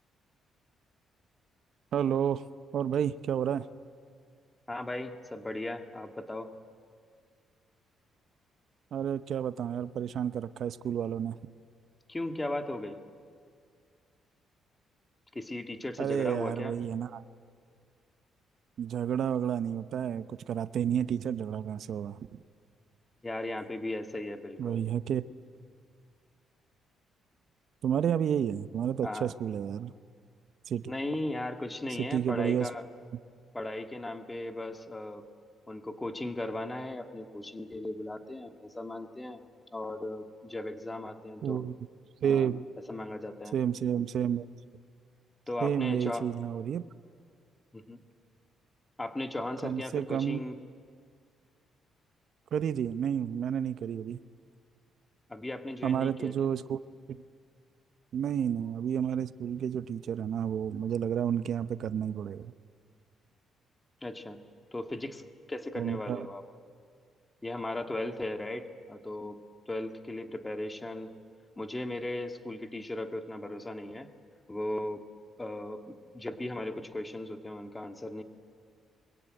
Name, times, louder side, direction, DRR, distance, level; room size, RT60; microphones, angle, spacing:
voice 1, 1.9-2.4 2.7-3.6 8.9-11.4 16.0-17.2 18.8-22.3 24.6-25.2 27.8-29.9 30.7-30.9 32.0-32.7 41.4-41.7 42.2-42.7 43.5-44.5 45.6-46.8 49.6-50.4 52.5-54.2 55.8-56.8 57.1-57.2 58.1-62.5 65.8-66.3, right 9 dB, 65° right, 13 dB, 0.7 m, -30 dB
voice 2, 4.7-6.5 12.1-13.0 15.3-16.7 23.2-24.9 29.0-29.3 30.9-32.8 33.5-35.2 35.7-39.4 39.7-41.6 42.2-42.6 42.9-43.5 45.5-46.2 47.7-48.0 49.0-50.6 55.3-56.5 64.0-64.4 64.7-65.2 65.5-66.4 67.4-69.4 69.7-71.1 71.6-74.1 74.5-75.0 75.4-78.2, left 1 dB, 15° left, 6 dB, 1.9 m, -37 dB
27.5 x 21.5 x 9.0 m, 2.1 s
cardioid pair, 90°, 0 cm